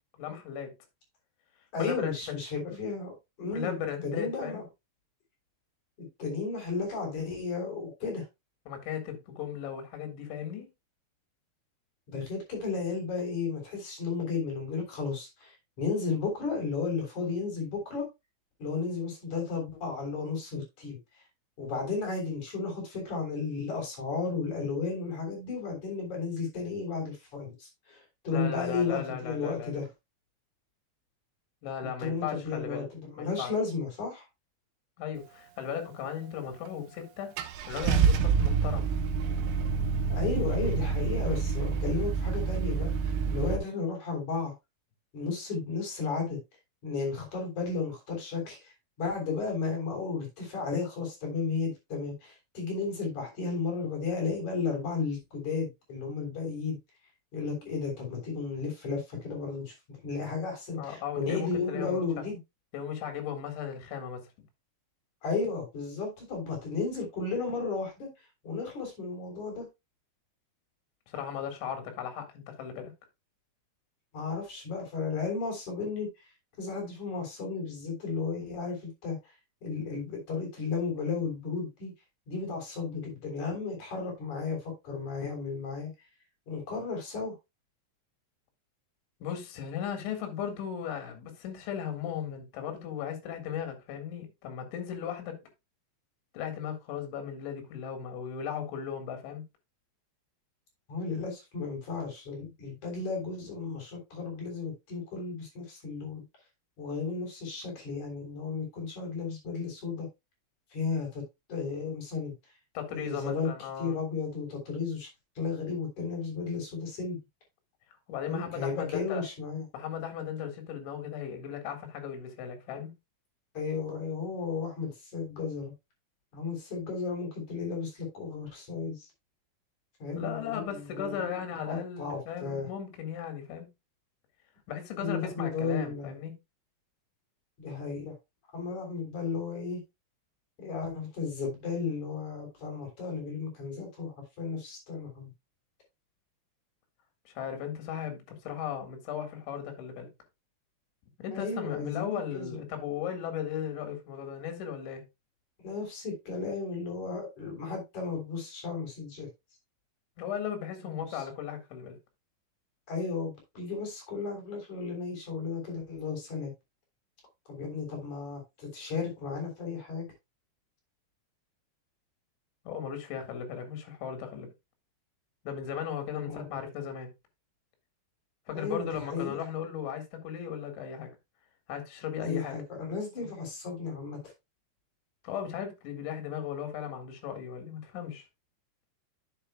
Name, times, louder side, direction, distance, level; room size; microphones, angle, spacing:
voice 1, 0.2-0.7 1.8-2.1 2.7-2.8 3.5-4.6 8.7-10.7 28.3-29.8 31.6-32.9 33.2-33.5 35.0-37.3 37.7-38.9 60.7-62.0 62.7-64.2 71.1-72.9 89.2-95.4 96.3-99.4 112.8-114.0 118.1-119.2 119.7-122.9 130.2-133.7 134.7-136.3 147.3-150.1 151.2-155.0 160.2-162.0 172.7-174.5 175.5-177.1 178.5-181.1 181.7-182.6 183.2-183.3 185.2-188.3, left 8 dB, 75° left, 4.0 m, -36 dB
voice 2, 1.7-3.8 4.0-4.6 6.0-8.2 12.1-18.1 18.6-21.0 21.6-29.9 31.8-34.3 40.1-44.5 45.1-46.4 46.8-48.7 49.0-56.8 57.3-59.7 60.0-62.4 65.2-68.1 68.4-69.6 74.1-76.1 76.6-79.2 79.6-81.9 82.3-85.9 86.5-87.3 100.9-106.2 106.8-110.1 110.7-111.2 111.5-112.3 112.9-113.5 113.8-115.1 115.4-117.2 118.3-119.6 123.5-125.7 126.3-129.0 130.0-131.3 131.6-132.7 135.0-136.2 137.6-138.1 138.5-139.8 140.6-145.3 151.3-152.6 155.6-159.3 161.1-161.2 162.9-166.5 167.5-170.1 176.2-176.4 178.5-179.4 182.2-182.6 182.9-184.2, left 4 dB, 40° left, 4.5 m, -34 dB
Car / Engine starting, 36.7-36.8 37.4-43.6, right 5 dB, 90° right, 2.0 m, -27 dB
10.0 x 7.8 x 2.2 m
omnidirectional pair, 5.6 m